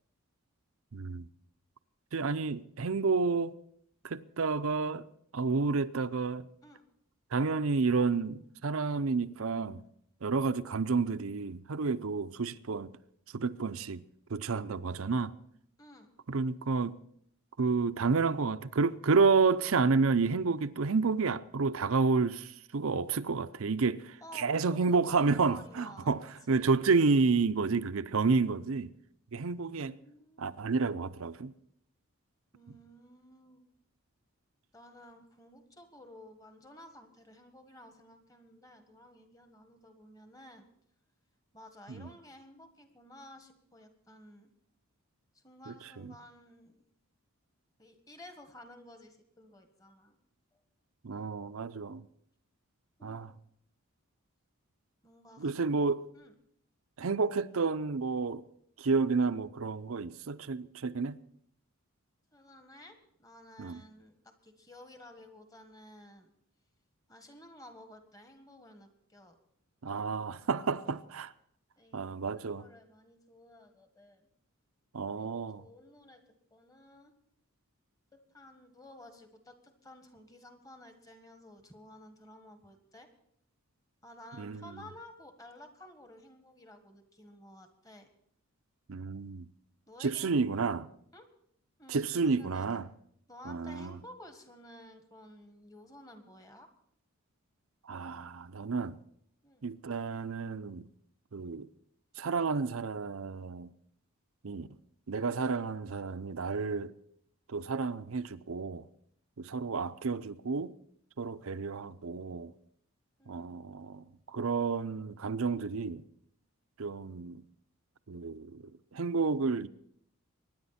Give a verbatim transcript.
음. 근데 아니, 행복했다가, 아, 우울했다가, 응, 당연히 이런 사람이니까 여러 가지 감정들이 하루에도 수십 번, 수백 번씩 교차한다고 하잖아. 응. 그러니까 그 당연한 것 같아. 그, 그렇지 않으면 이 행복이 또 행복으로 다가올 수가 없을 것 같아. 이게 계속 어, 행복하면 그러면. 어, 그 조증인 거지, 그게 병인 거지. 이게 행복이 아, 아니라고 하더라고. 음, 나는 궁극적으로 완전한 상태를 행복이라고 생각했는데, 너랑 얘기 나누다 보면은, 맞아, 이런 게 음, 행복이구나 싶어. 약간 그렇지. 순간순간, 이- 이래서 사는 거지 싶은 거 있잖아. 어, 맞아. 아, 뭔가, 요새 뭐 응. 행복했던 뭐 기억이나 뭐 그런 거 있어? 최, 최근에? 최근에 응. 나는 딱히 기억이라기보다는 맛있는 거 먹을 때 행복을 느껴. 아, 아, 맞아. 먹는 거를 많이 좋아하거든. 그리고 어, 좋은 노래 듣거나 따뜻한 누워가지고 따뜻한 전기장판을 쬐면서 좋아하는 드라마 볼 때, 아, 나는 음, 편안하고 안락한 거를 행복이라고 느끼는 것 같아. 음. 너에겐, 집순이구나. 응? 응, 집순이야. 집순이구나. 너한테 아, 행복을 주는 그런 요소는 뭐야? 아, 너는 응, 일단은 그 사랑하는 사람이 내가 사랑하는 사람이 나를 또 사랑해주고 서로 아껴주고 서로 배려하고 응, 어, 그런 감정들이 좀 그 행복을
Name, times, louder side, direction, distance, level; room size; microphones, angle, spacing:
voice 1, 0.9-1.3 2.1-3.5 4.0-5.0 5.3-6.4 7.3-9.8 10.2-12.9 13.3-14.0 14.3-15.3 16.3-17.0 17.6-28.9 29.3-29.9 30.4-31.5 41.9-42.1 46.0-46.1 51.0-52.0 53.0-53.3 55.4-56.0 57.0-58.4 58.8-61.2 63.6-63.8 69.8-71.3 71.9-72.6 74.9-75.6 84.4-84.7 88.9-89.5 90.0-90.8 91.9-92.9 93.5-94.0 97.9-99.0 99.6-100.8 101.3-101.7 102.2-103.7 104.4-104.7 105.1-106.9 107.5-108.8 109.4-110.7 111.2-112.5 113.3-116.0 116.8-117.4 118.1-118.6 118.9-119.7, right 4 dB, 70° right, 0.6 m, -30 dB
voice 2, 15.8-16.1 24.2-26.1 26.5-26.7 29.8-30.6 32.5-33.6 34.7-40.7 41.5-44.5 45.3-46.8 47.8-50.2 51.1-51.2 53.0-53.3 55.0-55.8 56.1-56.3 62.3-66.3 67.1-69.4 71.8-74.3 75.1-76.2 76.5-77.1 78.1-83.1 84.0-88.1 89.9-90.6 91.1-91.3 91.8-92.1 92.4-92.8 93.3-96.7 99.4-99.6 105.3-105.4 113.2-113.5, left 1 dB, 15° left, 1.5 m, -54 dB
24.0 x 10.5 x 4.3 m
head